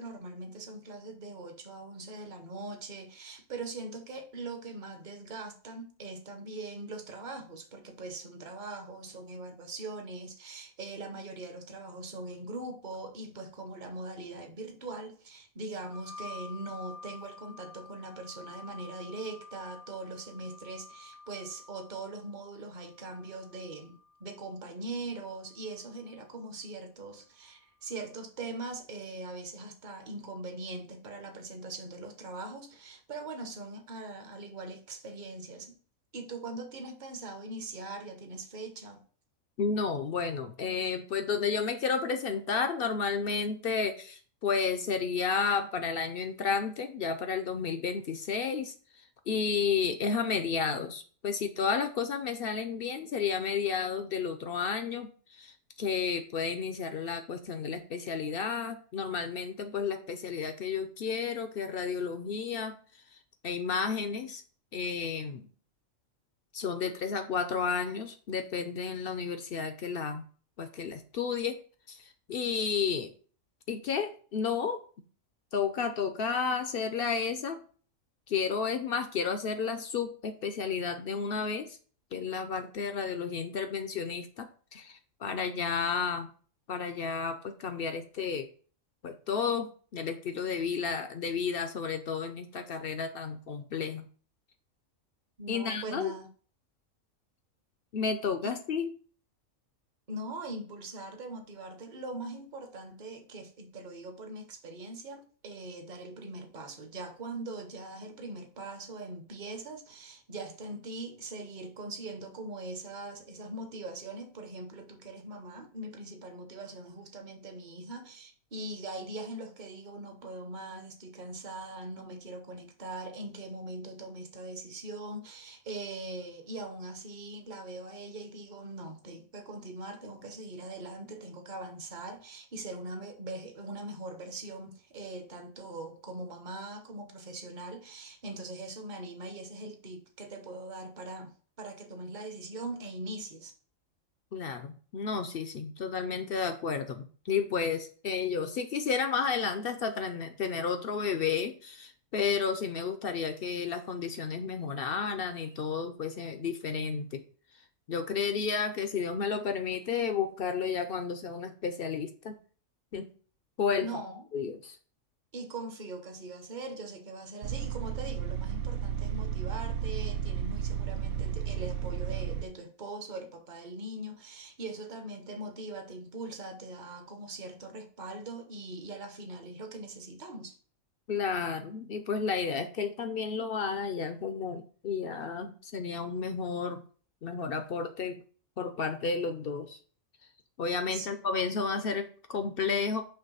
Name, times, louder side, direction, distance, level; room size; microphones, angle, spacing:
voice 1, 0.0-35.7 36.1-39.0 95.4-96.3 98.4-98.6 100.1-143.5 163.8-164.3 165.3-180.6 190.9-191.2, right 2 dB, 40° right, 0.9 m, -41 dB
sound 1, 15.9-24.3 25.3-26.2, left 4 dB, 85° left, 1.2 m, -50 dB
voice 2, 39.6-48.7 49.3-62.8 63.4-64.4 64.7-65.5 66.5-70.2 70.6-71.6 71.9-73.1 73.7-74.8 75.5-77.6 78.3-81.8 82.1-86.3 86.7-88.5 89.0-94.0 95.5-96.1 97.9-98.9 144.3-157.2 157.9-162.4 162.9-163.1 163.6-164.0 164.3-164.8 181.1-186.8 187.2-188.2 188.6-189.8 190.6-193.0, left 6 dB, 60° left, 0.6 m, -32 dB
sound 2, 167.4-172.4, right 9 dB, 70° right, 0.8 m, -33 dB
5.7 x 3.3 x 5.4 m
omnidirectional pair, 1.4 m